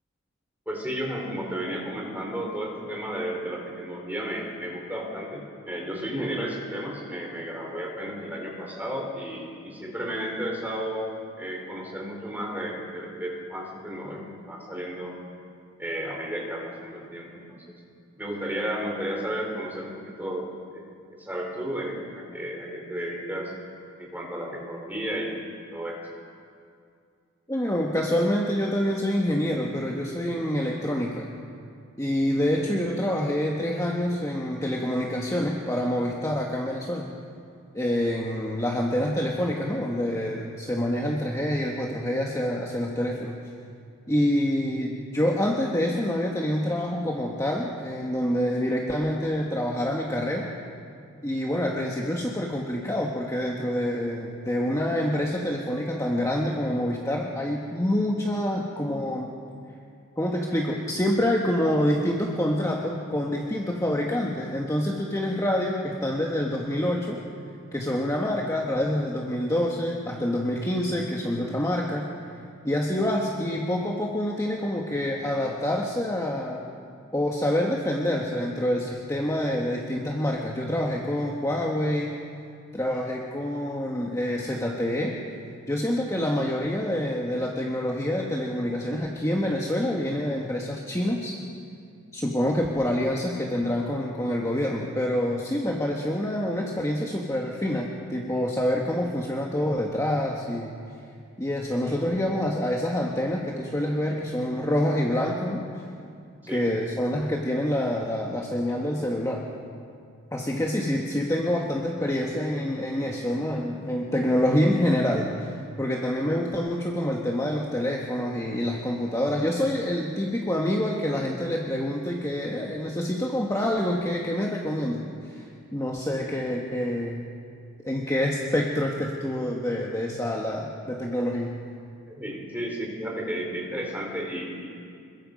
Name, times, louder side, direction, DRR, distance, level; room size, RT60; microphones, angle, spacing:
voice 1, 0.7-11.1 11.4-15.2 15.8-17.7 18.2-20.5 20.7-20.8 21.2-23.5 24.0-25.4 25.7-26.0 106.4-106.6 126.2-126.3 132.1-134.7, equal, 10° right, -2 dB, 4.6 m, -33 dB
voice 2, 27.5-31.3 32.0-37.1 37.7-43.4 44.1-50.5 51.2-59.3 60.2-67.2 67.7-72.1 72.6-76.6 77.1-82.2 82.7-85.2 85.7-91.4 92.1-100.7 101.4-105.8 106.5-109.5 110.3-127.3 127.8-131.5, left 1 dB, 15° left, -1 dB, 1.5 m, -27 dB
26.5 x 22.0 x 5.4 m, 2.4 s
head